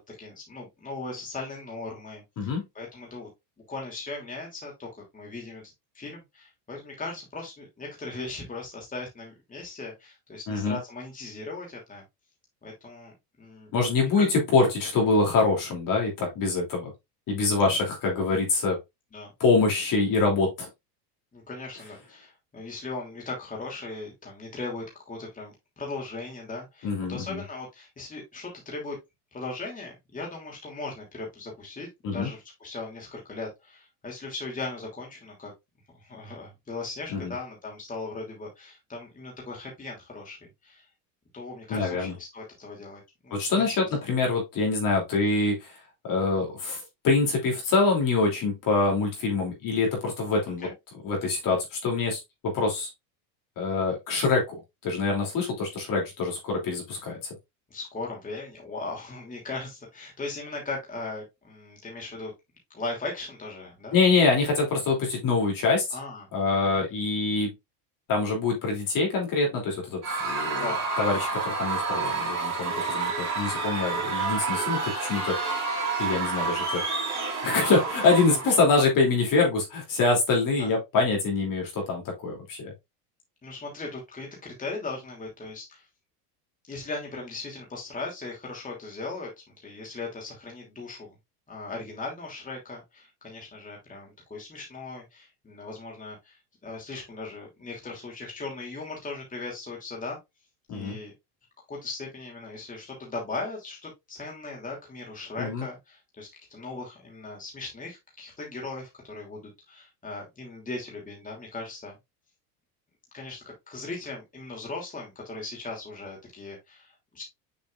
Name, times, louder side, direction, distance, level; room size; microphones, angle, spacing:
voice 1, 0.1-3.3 3.7-5.6 5.9-12.0 12.6-13.7 14.2-14.3 17.6-17.8 19.1-19.3 21.3-29.0 29.3-35.5 35.9-40.4 40.6-40.8 41.3-43.9 50.6-50.7 57.7-62.3 62.7-64.0 65.9-66.3 66.7-66.8 70.5-70.8 78.3-78.4 80.5-80.7 83.4-85.8 86.7-91.1 91.5-100.2 100.7-101.1 101.7-112.0 113.1-117.2, left 3 dB, 15° left, 3.1 m, -38 dB
voice 2, 10.5-10.8 13.7-16.9 17.3-18.8 19.4-20.7 26.8-27.4 32.0-32.3 37.1-37.3 41.7-42.1 43.3-45.8 46.0-50.7 51.0-52.9 53.6-57.2 63.9-65.9 66.3-67.5 68.1-70.7 71.0-75.4 76.0-82.7 100.7-101.0 105.4-105.6, left 3 dB, 40° left, 3.1 m, -25 dB
Screaming / Cheering / Crowd, 70.0-78.6, right 4 dB, 35° right, 3.8 m, -29 dB
6.9 x 5.3 x 2.5 m
supercardioid pair, 110°, 49 cm